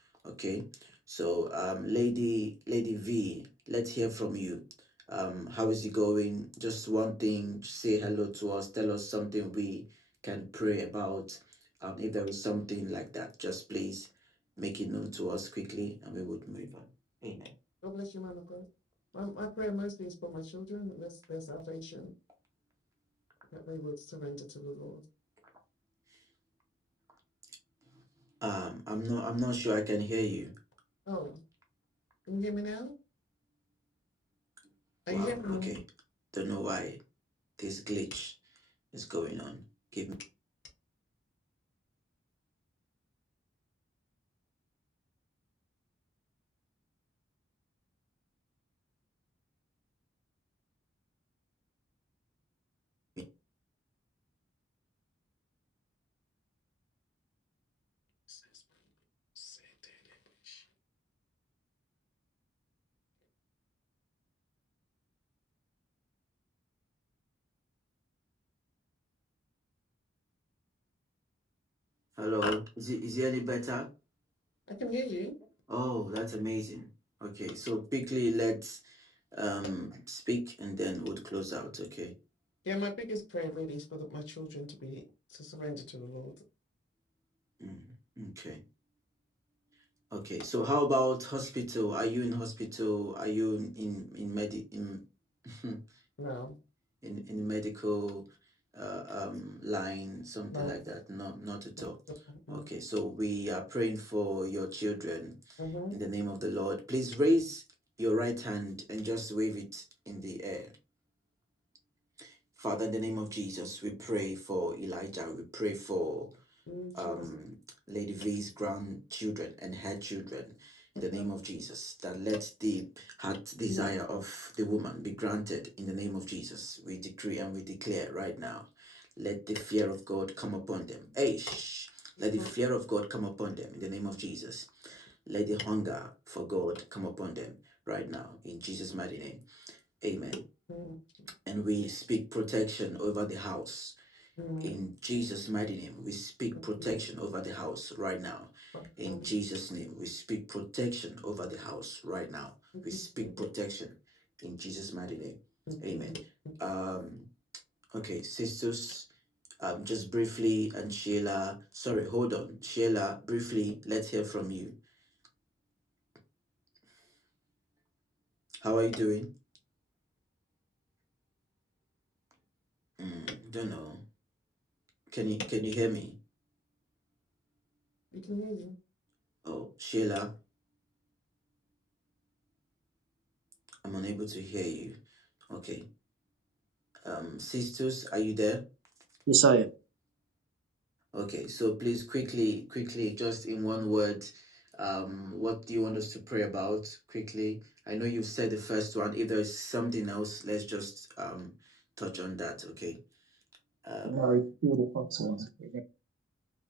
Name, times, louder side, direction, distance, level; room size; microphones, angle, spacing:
voice 1, 0.2-4.6 5.1-9.8 10.2-11.4 11.8-14.1 14.6-16.8 17.2-17.5 28.4-30.5 35.1-35.3 35.6-35.8 36.3-37.0 37.6-38.3 38.9-39.6 39.9-40.1 72.2-73.9 75.7-76.9 77.2-79.0 79.3-82.1 87.6-87.9 88.2-88.6 90.1-95.0 95.4-95.8 97.0-98.2 98.7-102.0 102.5-105.6 105.9-107.6 108.0-110.7 112.2-116.3 116.9-117.5 117.9-131.9 132.2-137.6 137.9-140.4 141.5-143.9 144.6-152.5 152.8-153.9 154.4-155.3 155.8-156.1 156.6-157.3 157.9-159.0 159.6-164.7 168.6-169.3 173.0-174.0 175.1-176.1 179.4-180.3 183.8-185.0 185.5-185.9 187.0-188.6 191.1-197.6 197.9-201.5 202.0-203.0 203.8-204.2, equal, 15° right, 0.5 m, -34 dB
voice 2, 17.8-18.6 19.1-22.1 23.5-25.0 31.1-31.4 32.3-32.9 35.1-35.7 58.3-58.4 59.4-59.6 59.8-60.0 60.4-60.6 72.4-72.5 74.7-75.3 82.6-85.0 85.3-86.3 96.2-96.6 100.5-100.8 102.3-102.7 105.6-106.0 116.7-117.3 118.1-118.2 121.1-121.3 123.7-123.9 132.4-132.5 140.7-141.3 144.4-144.8 146.8-146.9 148.7-149.3 152.7-153.4 155.7-156.1 178.1-178.7, left 1 dB, 65° left, 0.7 m, -39 dB
voice 3, 189.3-189.7 204.0-205.8, right 6 dB, 70° right, 0.3 m, -26 dB
2.5 x 2.0 x 2.7 m
head